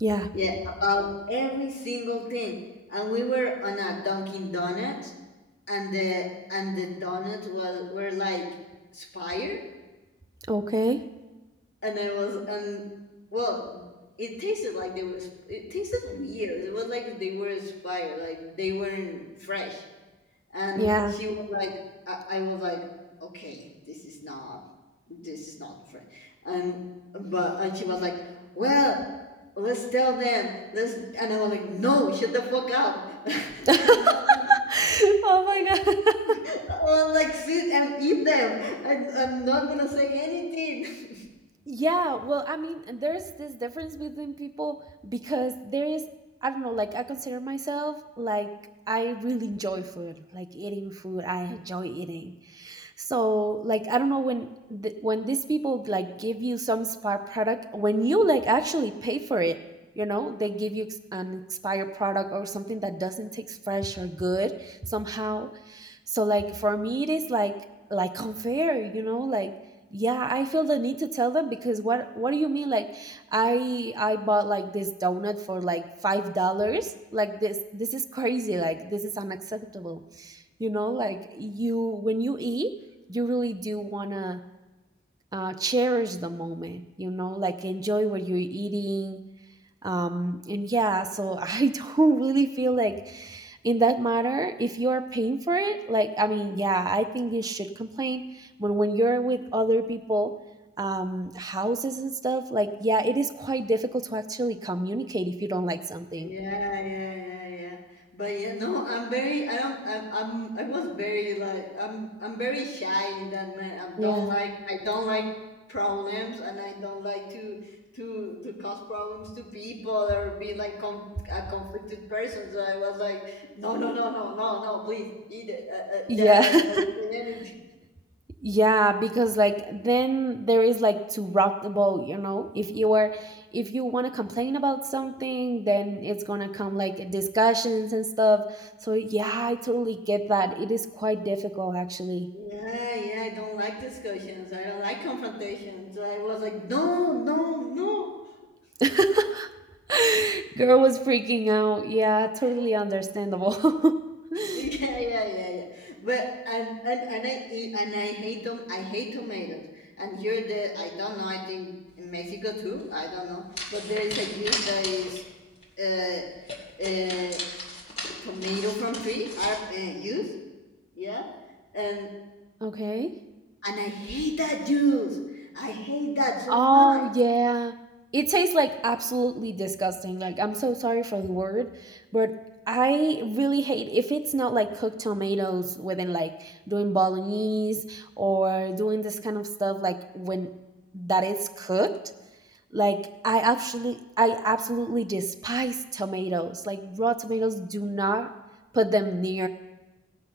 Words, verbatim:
Yeah. Yeah, about every single thing. And we were on a Dunkin' Donut, and the and the donuts was were like expired, Okay. and I was and well, it tasted like they was it tasted weird. It was like they were expired, like they weren't fresh. And Yeah. she was like, I, I was like, okay, this is not this is not fresh. And but and she was like, well, let's tell them. Let's and I was like, no, shut the fuck up. Oh my god. Or like sit and eat them. And I'm not gonna say anything. Yeah, well, I mean, there's this difference between people because there is, I don't know, like I consider myself like I really enjoy food, like eating food. I enjoy eating. So, like, I don't know when the, when these people like give you some expired product, when you like actually pay for it, you know, they give you ex- an expired product or something that doesn't taste fresh or good somehow. So, like for me, it is like like unfair, you know, like yeah, I feel the need to tell them because what what do you mean? Like I I bought like this donut for like five dollars. Like this this is crazy. Like this is unacceptable. You know, like you when you eat, you really do wanna uh, cherish the moment. You know, like enjoy what you're eating. Um, and yeah, so I don't really feel like in that matter, if you are paying for it, like I mean, yeah, I think you should complain. But when you're with other people, um, houses and stuff, like yeah, it is quite difficult to actually communicate if you don't like something. Yeah, yeah, yeah, yeah. But yeah, no, I'm very, I don't, I'm, I'm, I was very like, I'm, I'm very shy in that man. I don't Yeah. like, I don't like problems, and I don't like to, to, to cause problems to people or be like com- a conflicted person. So I was like, no, no, no, no, no, no, please eat it. Uh, uh, yeah, Yeah. I'm not saying anything. Yeah, because like then there is like to rock the boat, you know. If you are if you want to complain about something, then it's gonna come like discussions and stuff. So yeah, I totally get that. It is quite difficult actually. Yeah, yeah, I don't like discussions. I don't like confrontations. So I was like, no, no, no. Girl was freaking out. Yeah, totally understandable. Yeah, yeah, yeah, yeah. But and and and I eat- and I hate them. I hate tomatoes. And here the I don't know. I think in Mexico too. I don't know. But there is a juice that is uh, uh, tomato from tree are uh, juice. Yeah, and Okay. and I hate that juice. I hate that so much. Oh yeah. It tastes like absolutely disgusting. Like I'm so sorry for the word, but I really hate if it's not like cooked tomatoes within like doing bolognese or doing this kind of stuff like when that is cooked. Like I actually I absolutely despise tomatoes. Like raw tomatoes, do not put them near.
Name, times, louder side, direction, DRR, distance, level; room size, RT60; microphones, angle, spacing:
voice 1, 0.3-2.6 2.9-5.1 5.7-8.5 8.9-9.6 11.8-12.8 13.3-13.8 14.2-19.8 20.5-21.7 22.1-22.8 23.2-24.6 25.1-25.7 26.1-26.8 27.1-28.1 28.5-29.0 29.6-34.5 36.2-41.2 106.2-107.8 108.1-115.3 115.7-117.6 117.9-127.6 142.3-148.1 152.6-152.7 154.5-159.6 160.0-163.4 163.7-165.2 165.8-166.2 166.8-167.4 168.2-170.3 170.9-171.2 171.7-172.1 173.6-177.0, left 1 dB, 70° left, -4 dB, 3.0 m, -29 dB
voice 2, 10.5-11.0 20.8-21.1 33.7-36.4 41.7-44.8 45.0-46.0 46.4-48.5 48.9-59.6 60.0-67.5 67.9-69.5 69.9-82.7 83.1-84.4 85.3-89.2 89.8-100.3 100.8-106.3 114.0-114.3 126.1-126.8 128.4-142.3 148.8-149.5 149.9-153.9 154.3-154.7 172.6-173.1 176.5-177.8 178.1-182.3 182.7-190.5 190.9-191.9 192.7-193.0 193.2-198.3 198.7-199.5, right 2 dB, 20° right, 8 dB, 0.5 m, -26 dB
sound 1, 162.8-163.0 163.5-165.3 165.6-165.7 166.0-166.1 166.5-169.6, left 1 dB, 35° left, 2.6 m, -35 dB
18.0 x 6.6 x 5.8 m, 1.1 s
head